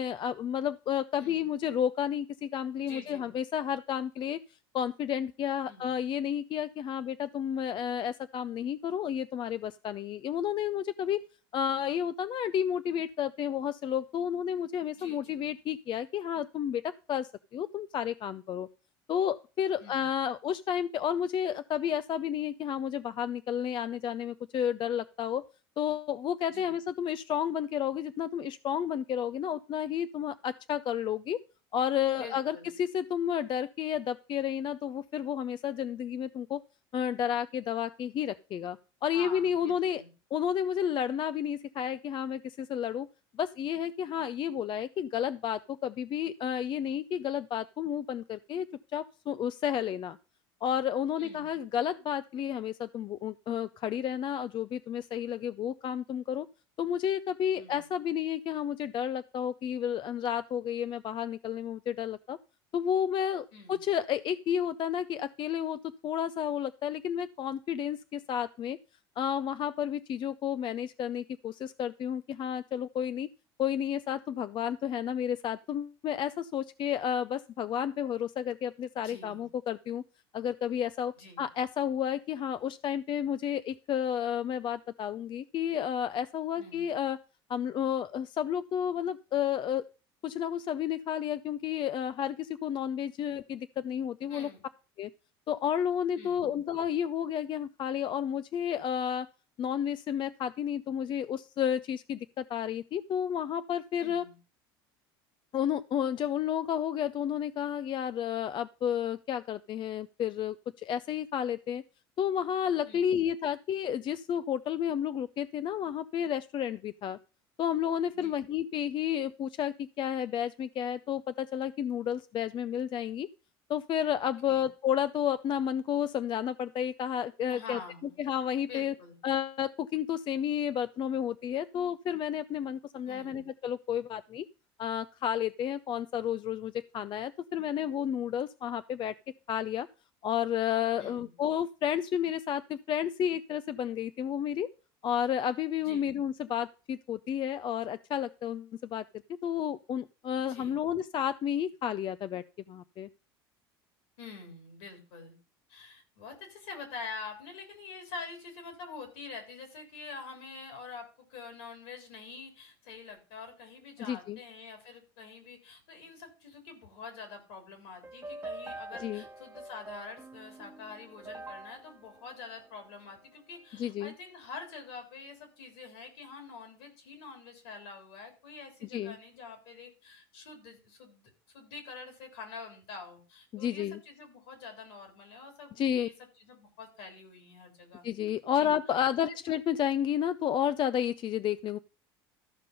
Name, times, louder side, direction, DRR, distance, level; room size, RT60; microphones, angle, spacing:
voice 1, 0.0-4.4 4.7-11.2 11.5-18.7 19.1-25.4 25.8-31.4 31.7-36.6 36.9-40.0 40.3-43.1 43.3-48.7 48.9-50.2 50.6-56.5 56.8-62.4 62.7-68.8 69.2-73.3 73.6-80.0 80.3-87.2 87.5-89.9 90.2-94.5 95.0-95.1 95.5-99.3 99.6-104.3 105.5-111.8 112.2-117.2 117.6-123.3 123.7-127.8 128.2-128.9 129.2-134.5 134.8-139.1 139.5-139.9 140.2-144.7 145.0-149.0 149.4-153.1 164.0-164.4 169.0-169.2 173.8-174.1 178.9-179.2 183.5-184.0 185.8-186.1 188.0-191.8, left 9 dB, 40° left, 14 dB, 0.4 m, -31 dB
voice 2, 1.2-1.5 2.9-3.3 5.7-6.0 15.0-15.5 19.8-20.2 26.5-26.7 32.2-32.7 39.1-40.1 51.2-51.5 57.5-57.9 63.5-63.8 78.9-79.5 81.2-81.5 86.6-86.9 94.3-94.6 96.2-96.5 104.0-104.4 112.8-113.2 118.1-118.4 124.5-124.7 127.5-128.2 128.6-129.2 133.1-133.5 141.0-141.3 145.8-146.1 150.3-150.8 154.2-155.4 155.7-188.1 188.5-188.7 189.2-189.3, left 4 dB, 75° left, 5 dB, 3.7 m, -46 dB
sound 1, 168.0-173.4, right 2 dB, 20° right, 1.2 m, -45 dB
13.5 x 5.2 x 5.3 m, 0.34 s
hypercardioid pair, 75°, 13 cm